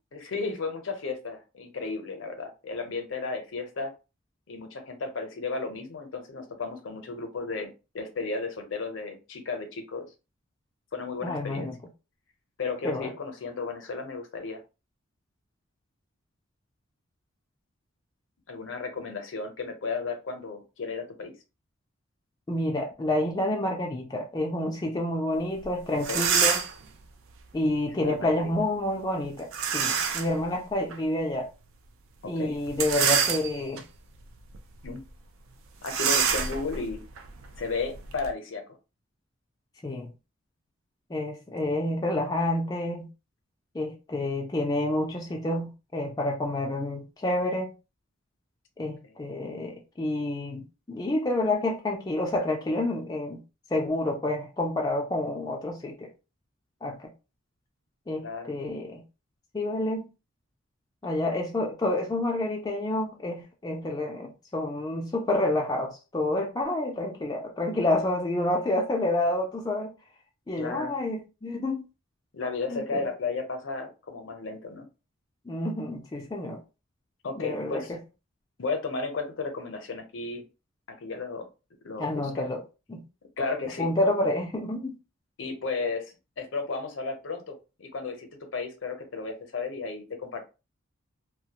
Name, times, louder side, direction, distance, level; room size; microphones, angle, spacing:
voice 1, 0.1-3.9 4.5-10.0 10.9-11.7 12.6-14.6 18.5-21.3 26.1-26.2 27.9-28.3 32.2-32.6 34.8-35.0 35.8-37.0 37.6-38.6 49.0-49.1 58.2-58.5 70.6-70.9 72.3-74.9 77.2-77.9 78.6-80.4 81.0-81.5 81.8-82.5 83.4-83.9 85.4-90.4, left 4 dB, 60° left, 0.6 m, -34 dB
voice 2, 11.2-11.7 12.8-13.1 22.5-26.6 27.5-29.5 29.7-31.5 32.3-33.8 39.8-40.1 41.1-43.1 43.7-47.7 48.8-53.4 53.7-56.1 56.8-57.1 58.1-59.0 59.5-60.1 61.0-69.9 70.5-71.8 72.7-73.1 75.5-76.6 77.4-78.0 82.0-82.6 82.9-83.0 83.8-85.0, left 1 dB, 20° left, 0.3 m, -29 dB
sound 1, 25.6-25.7 26.0-26.8 29.5-30.4 30.9-31.0 32.7-33.8 34.4-34.6 34.8-35.0 35.8-38.3, right 7 dB, 75° right, 0.4 m, -26 dB
2.2 x 2.1 x 2.8 m
head